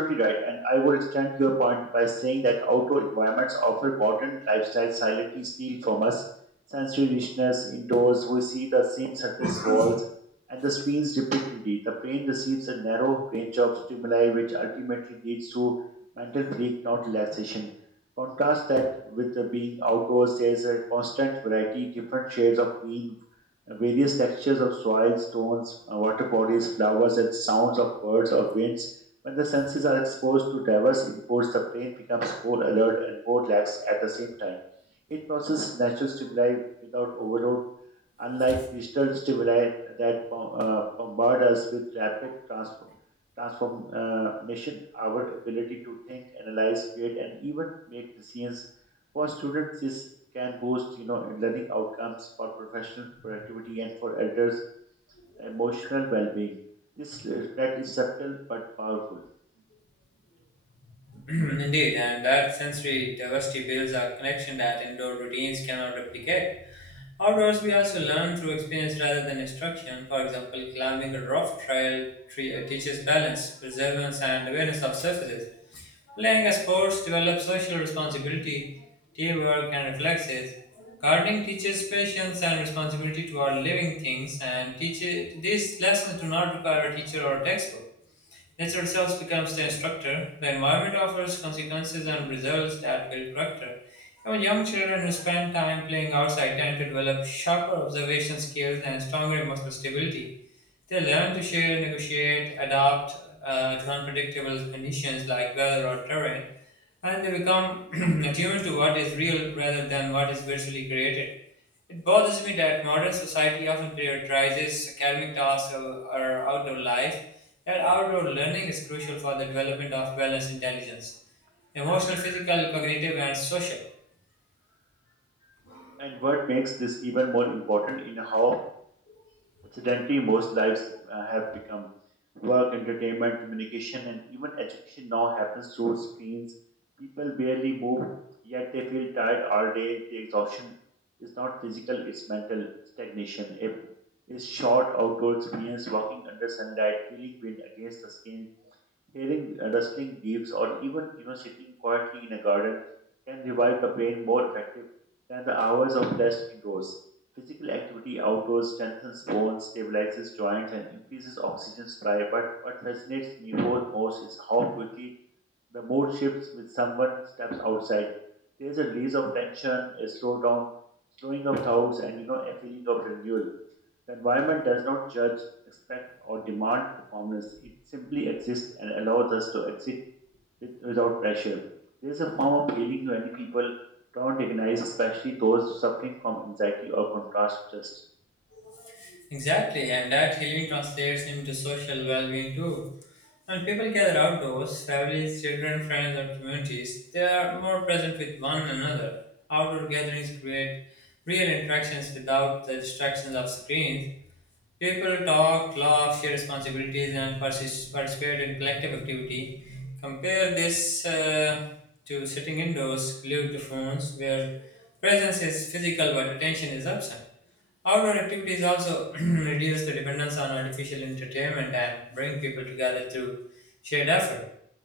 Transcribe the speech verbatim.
absolutely right. And I would extend your point by saying that outdoor environments offer modern lifestyle silently steal from us. Sensory richness indoors, we see the same surface walls and the screens repeatedly. The brain receives a narrow range of stimuli, which ultimately leads to mental fatigue, not relaxation. Contrast that with the being outdoors, there's a constant variety, different shades of green, various textures of soil, stones, uh, water bodies, flowers, and sounds of birds or winds. When the senses are exposed to diverse inputs, the brain becomes more alert and more relaxed at the same time. It processes natural stimuli without overload, unlike digital stimuli that uh, bombard us with rapid transform, transformation. Our ability to think, analyze, create, and even make decisions for students this can boost, you know, learning outcomes for professional productivity and for elders emotional well-being. This effect is subtle but powerful. Indeed, and that sensory diversity builds a connection that indoor routines cannot replicate. Outdoors, we also learn through experience rather than instruction. For example, climbing a rough trail tre- uh, teaches balance, perseverance, and awareness of surfaces. Playing a sports develops social responsibility, teamwork, and reflexes. Gardening teaches patience and responsibility toward living things, and teaches, these lessons do not require a teacher or a textbook. Nature itself becomes the instructor. The environment offers consequences and results that build character. Even young children who spend time playing outside tend to develop sharper observation skills and stronger emotional stability. They learn to share, negotiate, adapt uh, to unpredictable conditions like weather or terrain, and they become attuned to what is real rather than what is virtually created. It bothers me that modern society often prioritizes academic tasks or or outdoor life, that outdoor learning is crucial for the development of balanced intelligence, emotional, physical, cognitive, and social. And what makes this even more important in how sedentary most lives uh, have become. Work, entertainment, communication, and even education now happens through screens. People barely move, yet they feel tired all day. The exhaustion is not physical, it's mental stagnation. If is short outdoor experience, walking under sunlight, feeling wind against the skin, hearing uh, rustling leaves, or even you know sitting quietly in a garden can revive the brain more effective than the hours of rest indoors. Physical activity outdoors strengthens bones, stabilizes joints, and increases oxygen supply. But what fascinates me both most is how quickly the mood shifts with someone steps outside. There's a release of tension, a slowdown, slowing of thoughts, and you know a feeling of renewal. The environment does not judge, expect, or demand performance. It simply exists and allows us to exit with, without pressure. There is a form of healing many people don't recognize, especially those suffering from anxiety or contrast just. Exactly, and that healing translates into social well being too. When people gather outdoors, families, children, friends, or communities, they are more present with one another. Outdoor gatherings create real interactions without the distractions of screens. People talk, laugh, share responsibilities, and partic- participate in collective activity. Compare this uh, to sitting indoors, glued to phones, where presence is physical but attention is absent. Outdoor activities also reduce the dependence on artificial entertainment and bring people together through shared effort.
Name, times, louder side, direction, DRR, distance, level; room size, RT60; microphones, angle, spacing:
voice 1, 0.0-6.2 6.7-9.9 10.5-15.7 16.2-17.7 18.2-23.1 23.7-28.9 29.2-34.6 35.1-36.6 36.9-37.6 38.2-42.7 43.4-48.6 49.1-50.0 50.3-54.6 55.4-56.6 57.0-59.2 126.0-128.6 129.7-131.4 131.7-131.9 132.4-136.5 137.2-138.1 138.5-140.7 141.2-142.7 143.0-143.7 144.3-148.5 149.1-152.8 153.3-154.8 155.3-156.9 157.6-165.1 165.7-168.1 168.6-170.7 171.2-173.5 174.1-175.3 175.9-176.8 177.1-177.4 177.9-179.9 180.8-181.6 182.0-183.7 184.1-187.9, right 2 dB, 40° right, -2 dB, 0.4 m, -27 dB
voice 2, 9.4-9.9 55.4-55.6 61.1-75.4 75.7-78.8 79.1-87.8 88.3-100.3 100.9-106.4 107.0-111.3 111.9-117.2 117.7-121.1 121.7-123.8 125.7-126.0 188.8-192.8 193.5-199.1 199.5-200.7 201.3-204.0 204.8-211.6 212.1-214.5 215.0-217.2 217.8-223.3 223.8-224.4, left 1 dB, 75° left, -1 dB, 1.1 m, -27 dB
4.6 x 4.1 x 2.5 m, 0.68 s
head